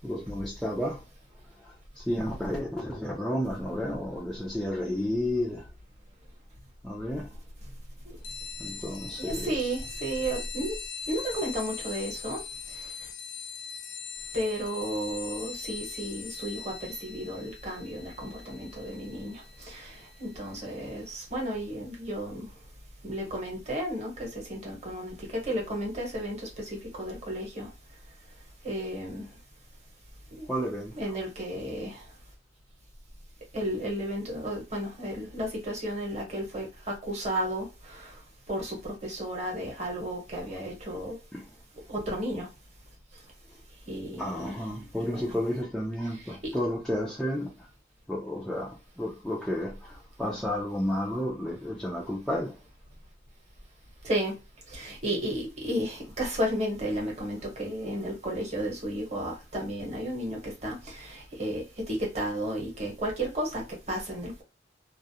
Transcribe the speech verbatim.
los molestaba, siempre les hacía bromas, ¿no ve? O les hacía reír, ¿no ve? Entonces... Sí, sí, no me comenta mucho de eso, pero sí, sí, su hijo ha percibido el cambio en el comportamiento de mi niño. Entonces, bueno, y yo le comenté, ¿no?, que se sienta con una etiqueta, y le comenté ese evento específico del colegio. Eh, ¿Cuál evento? En el que el, el evento, bueno, el, la situación en la que él fue acusado por su profesora de algo que había hecho otro niño. Y, Ajá, porque en su colegio también y, todo lo que hacen, lo, o sea, lo, lo que pasa algo malo, le echan la culpa a él. Sí, y, y, y casualmente ella me comentó que en el colegio de su hijo también hay un niño que está eh, etiquetado, y que cualquier cosa que pase en el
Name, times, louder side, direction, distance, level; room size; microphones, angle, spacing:
voice 1, 0.0-1.0 1.6-5.7 6.8-7.3 8.6-9.7 30.5-30.9 40.6-40.7 41.3-41.4 44.2-47.7 48.1-52.6, left 1 dB, ahead, 0.4 m, -32 dB
sound 1, 8.2-20.3, left 6 dB, 75° left, 0.5 m, -41 dB
voice 2, 9.2-10.7 11.1-12.4 14.3-22.5 23.0-27.7 28.6-29.3 30.4-30.5 31.0-32.0 33.5-38.2 38.5-41.2 41.9-42.5 43.9-44.6 45.0-45.3 46.3-46.5 54.0-54.3 54.7-64.4, equal, 40° right, 1.0 m, -33 dB
2.4 x 2.0 x 2.7 m
head